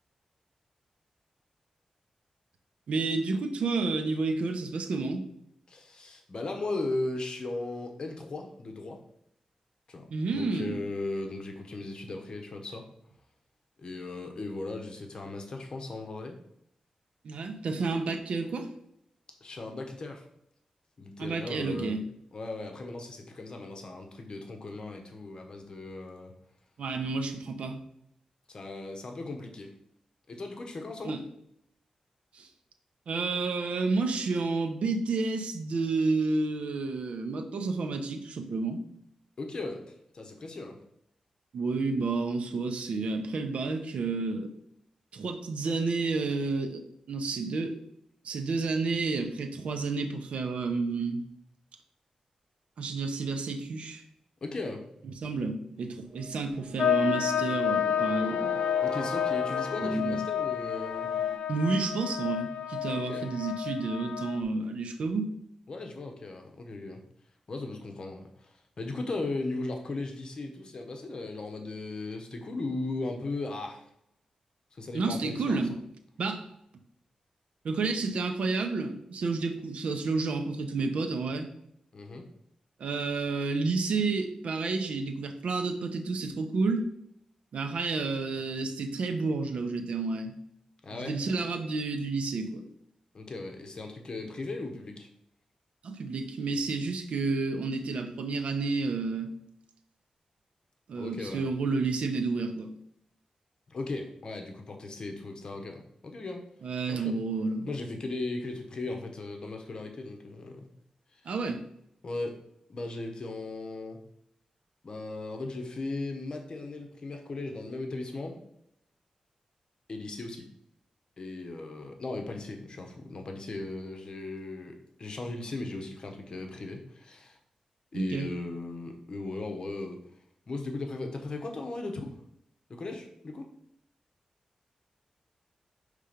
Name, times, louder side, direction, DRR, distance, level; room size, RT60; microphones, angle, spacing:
voice 1, 2.9-5.2 10.1-10.7 17.2-18.7 21.2-22.0 26.8-27.8 31.0-31.2 32.3-32.5 33.1-38.8 41.5-44.5 45.1-46.8 47.1-47.8 48.2-51.2 52.8-54.0 55.2-58.5 59.8-60.2 61.5-65.3 74.9-75.7 76.2-76.5 77.6-81.5 82.8-86.8 87.5-90.3 90.9-92.6 95.8-99.3 100.9-102.7 106.6-107.7 111.2-111.6 127.9-128.3, right 3 dB, 80° right, 6 dB, 0.7 m, -30 dB
voice 2, 5.7-9.0 9.9-10.1 10.3-12.9 13.8-16.4 19.4-20.2 21.0-22.0 22.3-26.3 28.5-29.7 30.3-31.2 39.4-40.8 54.4-54.9 58.8-61.1 62.9-63.3 65.7-67.0 67.5-73.9 74.7-75.6 81.9-82.3 90.8-91.2 93.1-95.1 101.0-101.5 103.7-106.5 106.9-107.1 107.7-110.7 111.1-111.2 112.0-112.4 112.7-114.0 114.8-118.4 119.9-120.4 121.2-127.4 127.9-130.0 130.5-132.1 132.7-133.5, left 2 dB, 45° left, 4 dB, 0.8 m, -37 dB
Blackpool High Tide Organ, 56.1-61.4, right 1 dB, 5° right, 0.7 m, -41 dB
sound 1, 56.8-64.4, left 9 dB, 80° left, 0.5 m, -30 dB
5.6 x 3.3 x 5.0 m, 0.75 s
wide cardioid pair, 130°, 2 cm